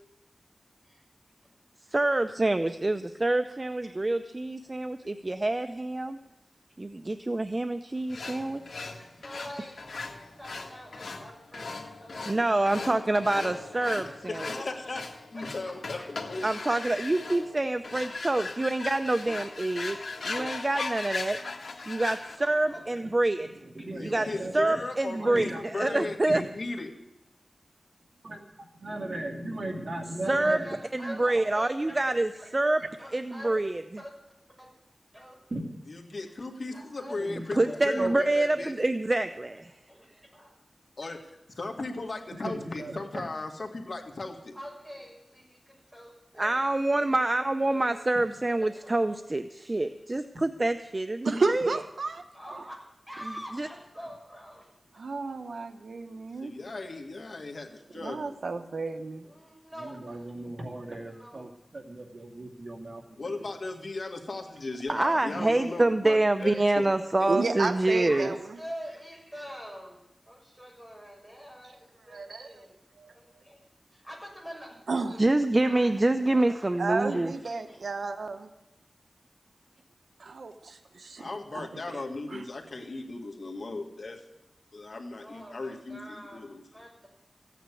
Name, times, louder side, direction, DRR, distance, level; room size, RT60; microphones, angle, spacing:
voice 1, 1.9-6.2 6.8-8.6 12.3-14.6 16.4-20.0 20.2-21.4 21.9-23.5 24.0-24.3 24.5-26.4 30.3-30.6 30.9-32.8 33.1-33.8 37.6-39.3 46.4-51.7 53.5-53.7 64.9-68.3 75.2-77.3, right 2 dB, 30° right, 9 dB, 0.6 m, -26 dB
sound 1, 8.1-22.4, left 3 dB, 80° left, 1.7 m, -39 dB
voice 2, 9.2-9.8 10.2-13.9 14.2-14.3 15.3-15.4 21.9-22.0 22.4-22.8 23.4-23.5 30.2-32.0 32.3-32.5 33.0-33.6 34.0-34.1 34.6-34.7 35.1-35.4 36.1-36.4 36.7-37.2 37.7-37.8 39.9-40.1 40.3-40.5 44.5-46.7 47.0-47.4 47.7-48.1 48.7-49.0 52.3-52.7 53.1-54.7 59.2-59.9 61.0-61.4 68.0-72.7 73.1-74.7 75.1-76.8 77.1-77.2 77.7-77.8 85.2-86.4 86.7-87.1, equal, 5° right, -1 dB, 6.7 m, -45 dB
voice 3, 13.9-16.5 23.9-26.9 35.9-38.7 41.0-41.2 41.6-44.5 56.4-58.3 63.2-66.9 67.2-67.3 81.2-84.2 84.7-86.6, left 3 dB, 60° left, 3 dB, 2.0 m, -37 dB
voice 4, 23.7-24.8 25.1-26.4 28.2-31.5 31.8-31.9 35.5-35.7 37.2-38.1 42.4-43.3 59.8-63.4 65.4-65.6, right 2 dB, 50° right, 2 dB, 2.4 m, -37 dB
voice 5, 51.2-52.7 54.9-56.5 57.9-59.3 66.7-66.8 67.3-68.6 72.1-72.6 73.0-73.1 74.9-75.2 76.8-78.5 80.2-82.0 82.3-82.4, right 3 dB, 75° right, 8 dB, 0.9 m, -32 dB
15.5 x 9.3 x 8.4 m, 0.88 s
wide cardioid pair, 80°, 0 cm